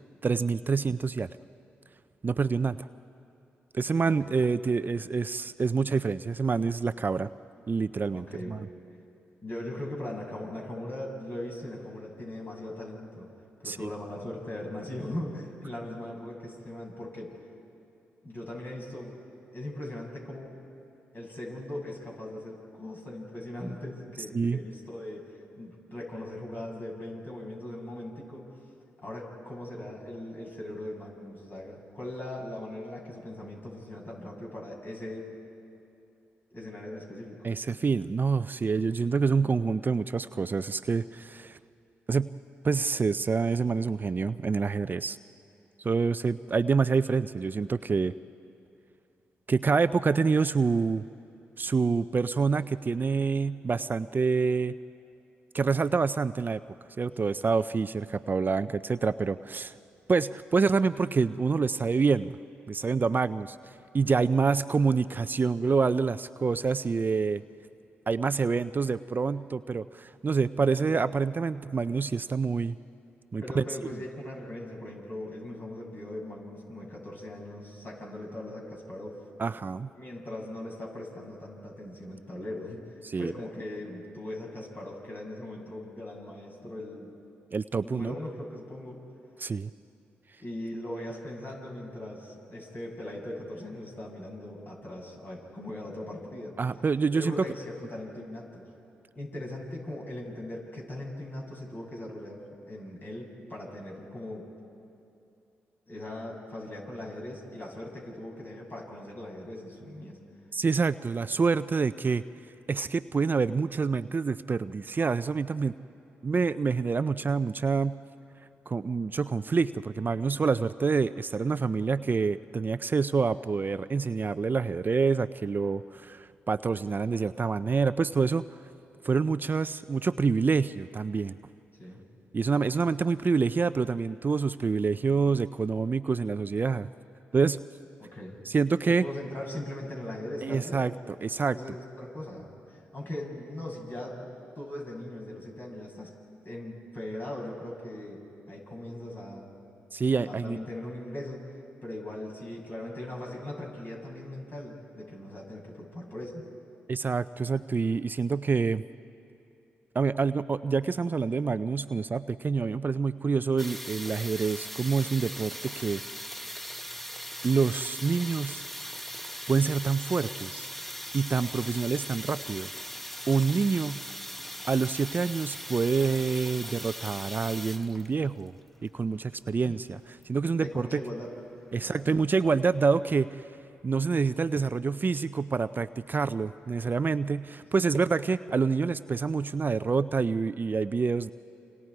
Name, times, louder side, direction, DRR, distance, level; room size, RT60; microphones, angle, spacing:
voice 1, 0.2-1.4 2.2-2.8 3.7-7.3 7.7-8.6 13.7-13.8 24.3-24.6 37.4-41.6 42.1-42.3 42.6-45.2 45.8-48.1 49.5-51.0 51.6-54.7 55.5-56.6 57.0-59.8 60.1-62.4 62.7-67.4 68.1-72.8 73.3-73.6 79.4-79.9 83.0-83.3 87.5-88.1 89.4-89.7 96.6-97.5 110.5-112.2 112.7-115.7 116.2-118.0 118.7-128.4 129.0-131.3 132.3-136.9 137.3-137.6 138.4-139.0 140.4-141.6 149.9-150.6 156.9-158.8 159.9-166.0 167.4-168.6 169.5-170.7 171.1-172.7 173.3-174.0 174.7-178.5 178.8-181.0 181.7-183.5 183.8-191.3, right 5 dB, 40° right, 14 dB, 0.5 m, -27 dB
voice 2, 8.1-8.7 9.4-13.3 13.6-17.3 18.2-19.2 19.5-20.6 21.1-28.5 29.0-35.3 36.5-37.6 57.2-57.4 70.6-70.9 73.4-79.2 79.9-82.8 83.2-87.1 87.8-89.0 90.4-96.5 97.1-98.7 99.1-104.5 105.9-110.2 131.8-132.0 138.0-138.4 138.9-140.8 141.5-144.3 144.6-146.1 146.4-148.2 148.5-149.6 150.2-156.5 179.5-179.7 180.6-181.3 181.8-182.3, left 1 dB, 40° left, -2 dB, 7.8 m, -39 dB
sound 1, 163.6-182.8, equal, 5° left, 1.1 m, -40 dB
29.5 x 26.5 x 4.9 m, 2.7 s
supercardioid pair, 45°, 5 cm